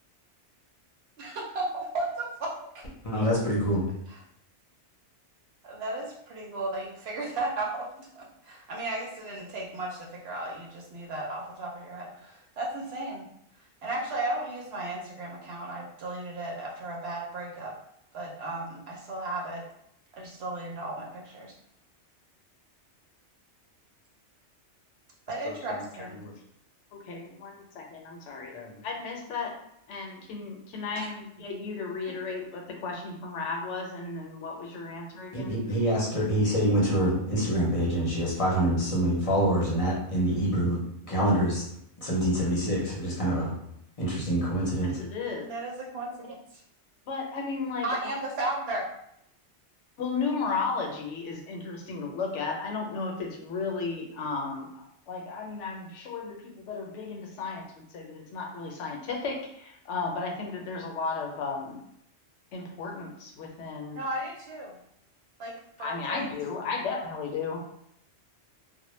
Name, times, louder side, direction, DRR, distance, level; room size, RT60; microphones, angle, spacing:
voice 1, 1.2-2.5 2.7-2.8 4.1-4.2 5.6-13.3 13.8-17.7 18.1-19.6 20.2-21.5 25.3-26.2 31.0-31.1 45.4-46.4 47.8-48.9 63.9-64.8 65.4-66.3, right 2 dB, 65° right, -2 dB, 0.8 m, -35 dB
voice 2, 3.0-3.8 35.3-40.8 41.1-41.6 42.0-43.5 44.0-44.9, right 1 dB, 35° left, -5 dB, 0.7 m, -26 dB
voice 3, 25.4-25.8 26.1-26.3 27.1-29.5 29.9-35.6 44.8-45.5 47.1-48.1 50.0-61.8 62.5-64.0 65.8-67.6, left 4 dB, 80° left, 0 dB, 0.9 m, -34 dB
2.1 x 2.1 x 3.0 m, 0.74 s
omnidirectional pair, 1.2 m